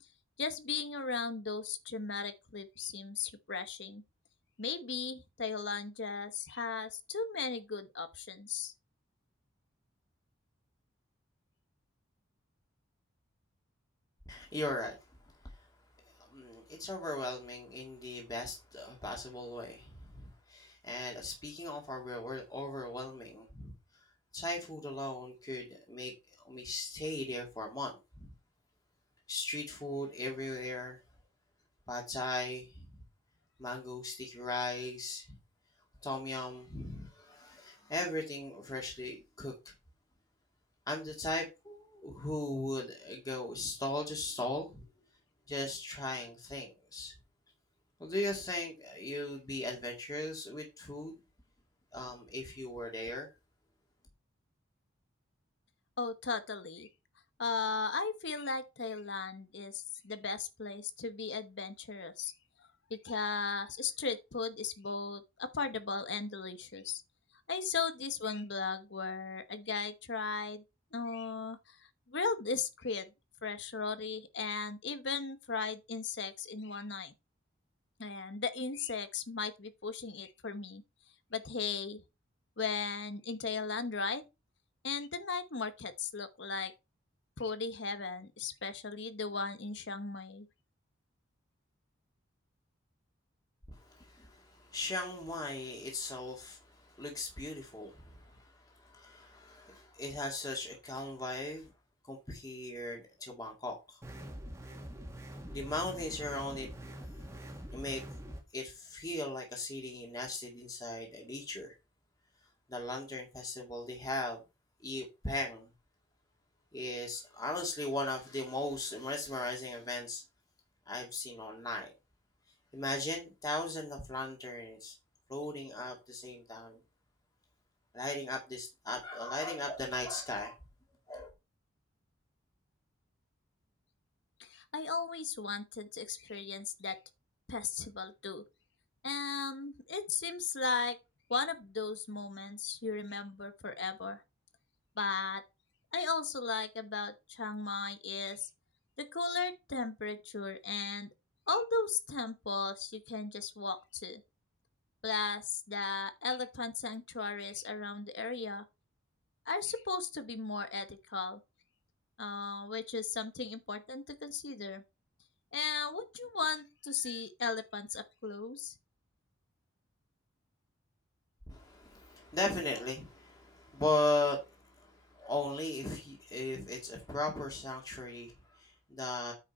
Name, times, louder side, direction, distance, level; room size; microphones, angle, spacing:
voice 1, 0.4-4.0 4.6-8.7 56.0-56.9 57.4-62.3 62.9-67.0 67.5-70.6 70.9-71.8 72.1-73.1 73.4-77.1 78.0-80.8 81.3-82.0 82.6-84.2 84.8-86.7 87.4-90.5 134.4-137.0 137.5-138.4 139.0-141.0 141.3-144.2 145.0-145.4 145.9-148.5 149.0-151.1 151.5-154.2 155.0-158.6 159.5-161.4 162.2-164.8 165.5-168.7, left 4 dB, 60° left, 1.0 m, -36 dB
voice 2, 14.3-15.0 16.2-23.7 24.3-26.1 26.4-28.3 29.3-31.0 31.9-33.0 33.6-35.4 36.0-39.5 40.9-44.8 45.5-47.1 48.0-51.1 51.9-53.3 93.7-101.7 102.1-104.0 105.5-106.7 107.7-108.0 108.5-111.7 112.7-114.4 114.8-115.7 116.7-120.2 120.9-121.9 122.7-124.9 125.3-126.8 127.9-130.6 131.1-131.3 171.5-179.3, left 2 dB, 20° left, 2.1 m, -38 dB
sound 1, 104.0-108.4, equal, 15° right, 1.7 m, -45 dB
9.2 x 5.3 x 4.3 m
head